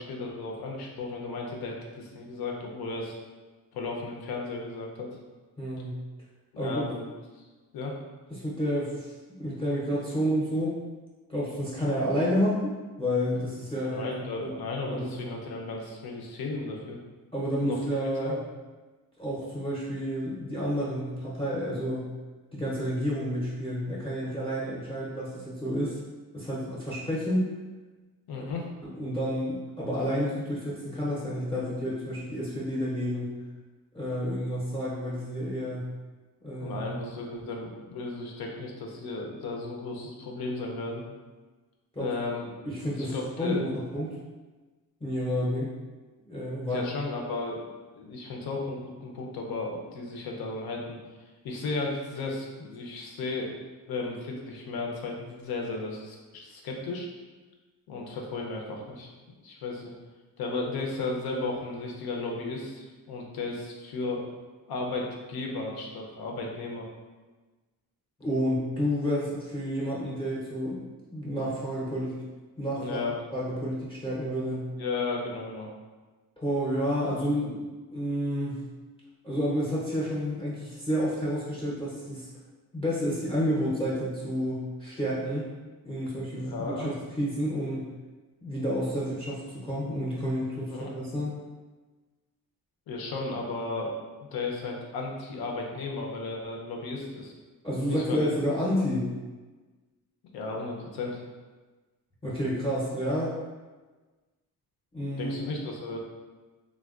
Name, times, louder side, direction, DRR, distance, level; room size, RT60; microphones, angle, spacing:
voice 1, 0.0-3.2 3.7-5.1 6.5-7.1 7.7-8.0 13.8-17.0 17.6-17.8 18.2-18.4 28.3-28.7 36.6-41.0 42.0-42.5 42.9-43.6 46.7-47.6 47.9-51.0 51.4-57.1 57.9-59.1 59.4-59.9 60.4-64.2 64.7-66.9 72.7-73.2 74.8-75.7 86.3-86.9 90.7-90.9 92.9-93.9 94.3-97.3 97.9-98.3 100.3-101.2 105.2-106.0, left 3 dB, 90° left, 0 dB, 0.6 m, -34 dB
voice 2, 5.6-6.0 6.6-6.8 8.3-9.1 9.4-10.8 11.3-14.1 14.4-14.5 14.9-15.2 17.3-18.4 19.2-22.1 22.5-26.0 26.3-27.5 28.4-28.5 28.8-33.4 33.9-35.9 36.4-37.0 41.9-42.1 42.6-44.2 45.0-45.7 46.3-46.8 68.2-70.8 71.1-72.2 72.6-73.0 73.3-74.7 76.4-78.6 79.2-82.3 82.7-85.5 85.8-87.9 88.4-91.3 97.6-99.1 102.2-103.3 104.9-105.6, equal, 15° left, -7 dB, 0.5 m, -30 dB
3.4 x 2.2 x 2.4 m, 1.3 s
cardioid pair, 135°, 36 cm